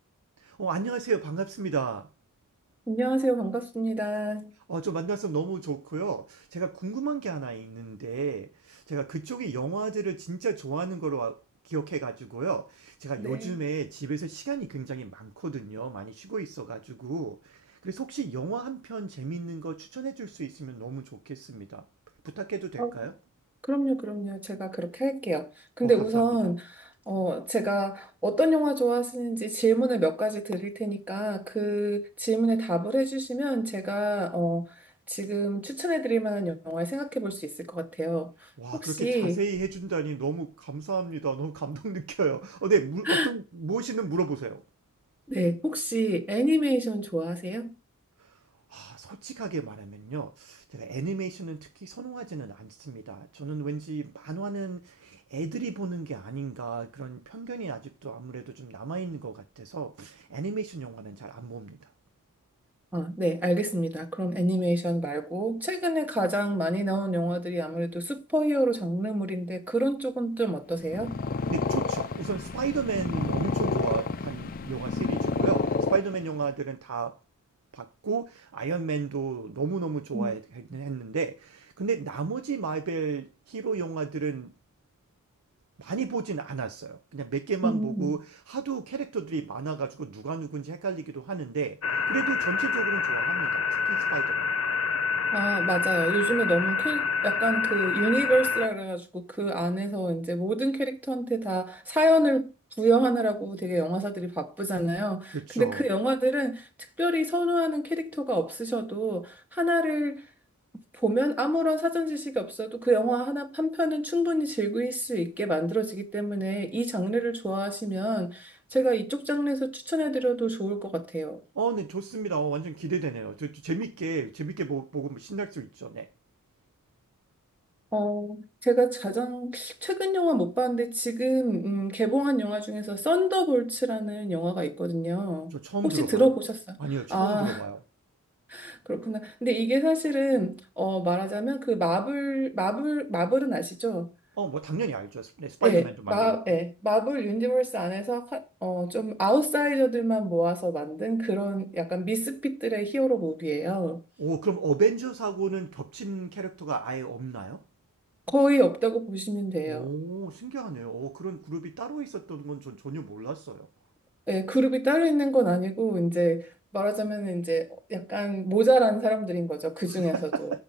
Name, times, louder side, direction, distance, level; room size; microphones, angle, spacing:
voice 1, 0.4-2.1 4.7-11.4 11.6-21.8 22.2-23.1 25.8-26.5 38.6-44.6 48.7-61.8 71.5-77.2 77.7-84.5 85.8-94.5 105.3-105.8 121.5-126.1 135.5-136.3 136.8-137.8 144.4-146.3 154.2-157.6 159.7-163.7 169.9-170.6, right 5 dB, 85° right, 0.6 m, -32 dB
voice 2, 2.9-4.5 13.2-13.5 22.8-22.9 23.7-25.5 25.8-34.7 35.1-38.3 38.7-39.4 43.1-43.3 45.3-47.7 62.9-71.1 80.1-80.3 87.6-88.1 95.3-102.5 102.8-106.7 107.0-110.2 111.0-121.4 127.9-135.5 135.8-136.8 137.1-137.6 138.5-144.1 145.6-145.8 146.1-154.0 158.3-159.9 164.3-170.5, right 1 dB, 10° right, 0.9 m, -27 dB
Purr, 70.8-76.5, left 4 dB, 40° left, 0.5 m, -29 dB
sound 1, 91.8-98.7, left 5 dB, 85° left, 0.8 m, -27 dB
7.5 x 5.1 x 5.4 m
head